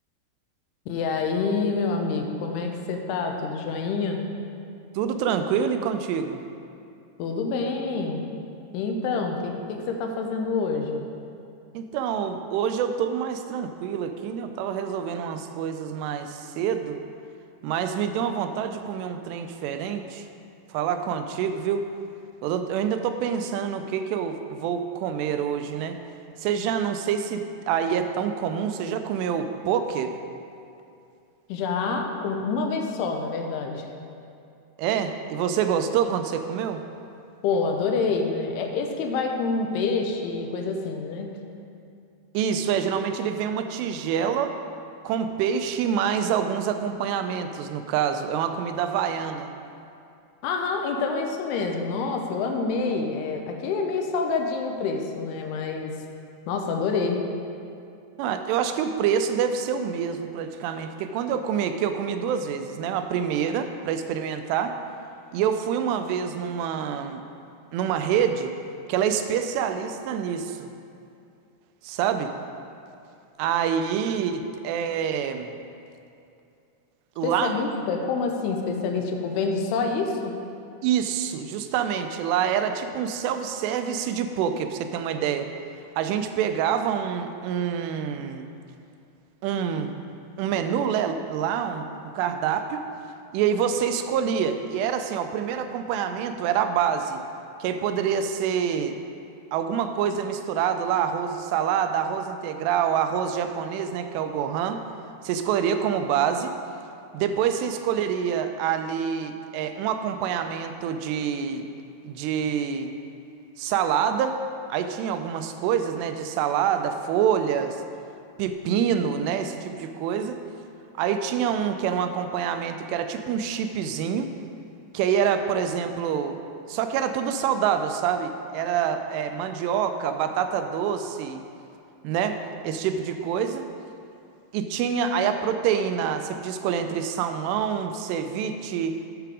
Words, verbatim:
E aí, meu amigo, como é que você tá? Tudo joinha? Tudo tranquilo e contigo? Tudo bem. Então, o que, que, que você tá fazendo hoje? Então, hoje eu tô mais tranquilo aqui, né? Eu tava resolvendo umas coisas mais cedo, mas me deu uma vontade de comer um trem diferente. Falar contigo, viu? Eu, tô- eu ainda tô pensando no que que eu vou comer hoje, né? Você já não sei se aí é tão comum, você já comeu poke? Já uma vez só, na verdade. É? E você gostou quando você comeu? Pô, adorei, né? É esse que vai com um peixe e coisa assim, né? Isso, é, geralmente ele vem uma tigela com peixe e mais alguns acompanhamentos, no caso. É uma comida havaiana. Aham, então é isso mesmo. Nossa, eu amei. É, aqui é meio salgadinho o preço, né? Mas, nossa, adorei. Ah, eu acho que o preço deve ser o mesmo praticamente, porque quando eu comi aqui, eu comi duas vezes, né? A primeira para experimentar, e eu fui uma vez numa numa rede que ela é especialista nisso, sabe? Aí, é, lá, Especialista? Como assim, especialista? Tipo, vende só isso? isso, justamente, lá era tipo um self-service de poker, pra você ter uma ideia. A gente pegava um, um um, um menu né, lá, um, um cardápio, e aí você escolhia. E era assim, ó, o primeiro acompanhamento era a base, que aí poderia ser alguma coisa misturado lá, arroz e salada, arroz integral, arroz japonês, né, que é o Gohan. Você escolheria como base. Depois você escolheria ali é, um acompanhamento de, de salada. Aí tinha algumas coisas, né, de salada, folhas, pepino, né, esse tipo de coisa. Aí tinha um que era um acompanhamento que era tipo um chipzinho, que aí era, por exemplo, só que era tudo saudável, sabe? Era é, mandioca, batata doce, né, esse tipo de coisa. E tinha aí a proteína, você podia escolher entre salmão, ceviche,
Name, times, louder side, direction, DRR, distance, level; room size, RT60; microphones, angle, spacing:
voice 1, 0.9-4.2 7.2-8.2 8.7-11.0 31.5-33.9 37.4-41.3 50.4-55.9 56.5-57.2 77.2-80.4, left 4 dB, 80° left, 3 dB, 2.8 m, -27 dB
voice 2, 5.0-6.4 11.7-17.0 17.6-20.3 20.7-21.9 22.4-26.0 26.4-30.1 34.8-36.8 42.3-44.6 45.0-49.5 58.2-64.8 65.3-67.2 67.7-68.5 68.9-70.7 71.8-72.3 73.4-75.5 77.2-77.5 80.8-85.5 86.0-88.5 89.4-90.0 90.4-91.9 92.1-92.8 93.3-97.2 97.6-99.0 99.5-104.9 105.2-106.5 107.1-111.7 112.1-113.0 113.6-114.4 114.7-117.8 118.4-120.4 121.0-124.3 124.9-126.4 126.7-131.4 132.0-133.7 134.5-139.0, right 8 dB, 90° right, 8 dB, 2.7 m, -26 dB
10.5 x 6.9 x 4.8 m, 2.5 s
omnidirectional pair, 4.8 m